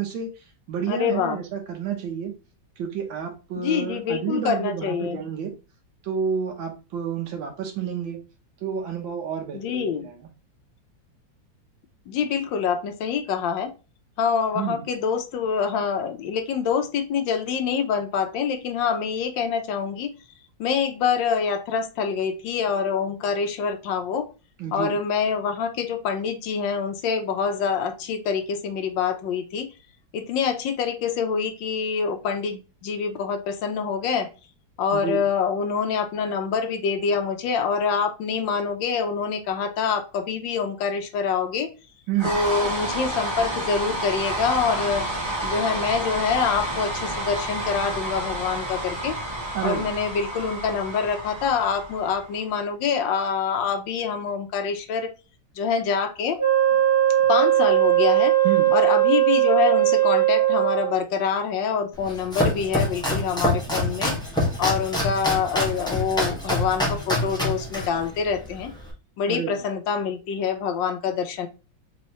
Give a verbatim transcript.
वैसे बढ़िया अरे है, वाह! ऐसा करना चाहिए क्योंकि आप जी, जी, अगली बिल्कुल बार करना जब वहाँ पे चाहिए। जाएँगे, तो आप उनसे वापस मिलेंगे, तो अनुभव और बेहतर हो जी। जाएगा। जी, बिल्कुल, आपने सही कहा है। हाँ, हुँ, वहाँ के दोस्त हाँ, लेकिन दोस्त इतनी जल्दी नहीं बन पाते, लेकिन हाँ, मैं ये कहना चाहूँगी, मैं एक बार यात्रा स्थल गई थी और ओंकारेश्वर था वो जी। और मैं वहाँ के जो पंडित जी हैं, उनसे बहुत ज़्या अच्छी तरीके से मेरी बात हुई थी। इतनी अच्छी तरीके से हुई कि वो पंडित जी भी बहुत प्रसन्न हो गए और जी, उन्होंने अपना नंबर भी दे दिया मुझे और आप नहीं मानोगे, उन्होंने कहा था, "आप कभी भी ओंकारेश्वर आओगे, हुँ, तो मुझे संपर्क ज़रूर करिएगा और जो है मैं जो है आपको अच्छे से दर्शन करा दूँगा भगवान का करके अरे और वाह! मैंने बिल्कुल उनका नंबर रखा था। आप आप नहीं मानोगे अ, अभी हम ओंकारेश्वर जो है जाके पाँच साल हो गया है हुँ, और अभी भी जो है उनसे कांटेक्ट हमारा बरकरार है और फ़ोन नंबर भी है बिल्कुल हमारे फ़ोन में और उनका अ, वो भगवान का फ़ोटो-वोटो उसमें डालते रहते हैं। बड़ी अरे वाह! प्रसन्नता मिलती है भगवान का दर्शन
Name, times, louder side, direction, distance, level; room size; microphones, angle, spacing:
voice 1, 0.0-2.3 2.8-5.5 6.0-8.2 8.6-10.3 14.6-14.9 24.6-25.0 34.9-35.2 42.1-42.4 49.5-49.9 58.4-58.7 69.3-69.6, right 8 dB, 75° right, 1.7 m, -30 dB
voice 2, 0.9-1.4 3.6-5.2 9.5-10.1 12.1-13.7 14.2-20.1 20.6-24.3 24.7-29.7 30.1-34.3 34.8-41.7 42.2-45.1 45.4-49.2 49.6-55.1 55.6-56.4 57.3-58.3 58.7-64.2 64.6-68.7 69.2-71.5, left 6 dB, 75° left, 1.4 m, -25 dB
sound 1, 42.2-52.4, right 1 dB, 15° right, 1.1 m, -30 dB
Wind instrument woodwind instrument, 56.4-61.0, right 12 dB, 35° left, 1.9 m, -19 dB
Domestic sounds home sounds, 61.9-68.9, left 1 dB, 5° left, 1.0 m, -26 dB
4.3 x 3.1 x 2.9 m
omnidirectional pair, 2.2 m